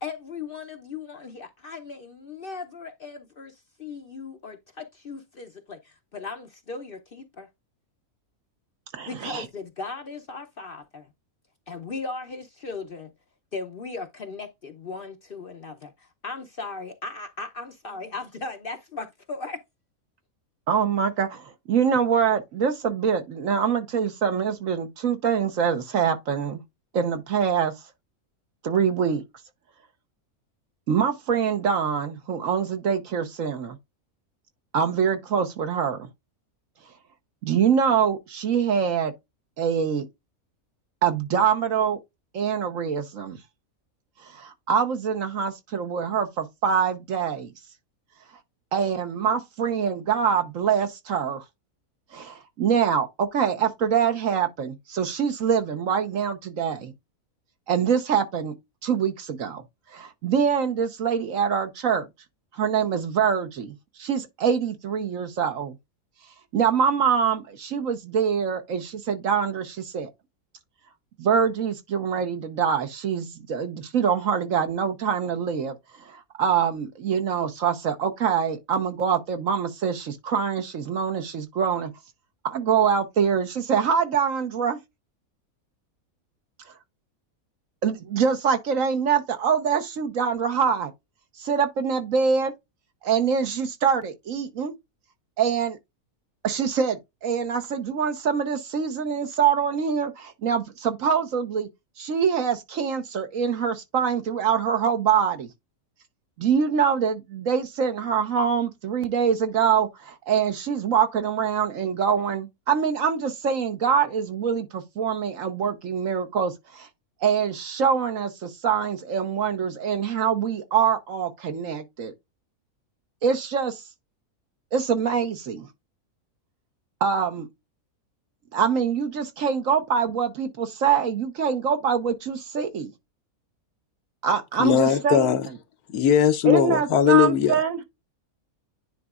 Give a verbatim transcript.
Every one of you on here, I may never, ever see you or touch you physically, but I'm still your keeper. Because if God is our Father and we are his children, then we are connected one to another. I'm sorry. I, I, I'm sorry. I'm done. That's my point. Oh, my God. You know what? This a bit. Now, I'm going to tell you something. There's been two things that has happened in the past three weeks. My friend Dawn, who owns a daycare center, I'm very close with her. Do you know she had a abdominal aneurysm? I was in the hospital with her for five days. And my friend, God blessed her. Now, okay, after that happened, so she's living right now today. And this happened two weeks ago. Then this lady at our church, her name is Virgie. She's eighty-three years old. Now, my mom, she was there, and she said, Dondra, she said, Virgie's getting ready to die. She's she don't hardly got no time to live. Um, you know, so I said, okay, I'm going to go out there. Mama says she's crying, she's moaning, she's groaning. I go out there, and she said, hi, Dondra. Just like it ain't nothing. Oh, that's you, Dondra. Hi. Sit up in that bed. And then she started eating. And she said, and I said, you want some of this seasoning salt on here? Now, supposedly, she has cancer in her spine throughout her whole body. Do you know that they sent her home three days ago and she's walking around and going? I mean, I'm just saying God is really performing and working miracles and showing us the signs and wonders and how we are all connected. It's just, it's amazing. Um, I mean, you just can't go by what people say. You can't go by what you see. I, I'm My just saying. God. Yes, Isn't Lord. that Hallelujah. something?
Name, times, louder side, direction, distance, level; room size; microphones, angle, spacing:
voice 1, 0.0-7.5 9.1-11.1 11.7-13.1 13.5-19.6, left 4 dB, 50° left, 0.7 m, -37 dB
voice 2, 8.9-9.4 20.7-26.6 26.9-27.7 28.6-29.2 30.9-33.8 34.7-36.1 37.4-39.1 39.6-40.1 41.0-42.0 42.3-43.4 44.2-47.5 48.7-51.4 52.1-56.9 57.7-58.5 58.8-59.6 59.9-62.1 62.5-65.8 66.5-70.1 71.2-81.9 82.4-84.8 87.8-90.9 91.4-92.5 93.0-94.7 95.4-95.8 96.4-101.7 102.0-105.5 106.4-116.9 117.2-122.1 123.2-123.8 124.7-125.7 127.0-127.5 128.5-132.9 134.2-135.4 136.4-137.8, right 7 dB, 65° right, 1.3 m, -24 dB
voice 3, 134.6-135.4 135.9-137.5, left 9 dB, 80° left, 1.3 m, -19 dB
9.9 x 4.1 x 2.4 m
omnidirectional pair, 1.6 m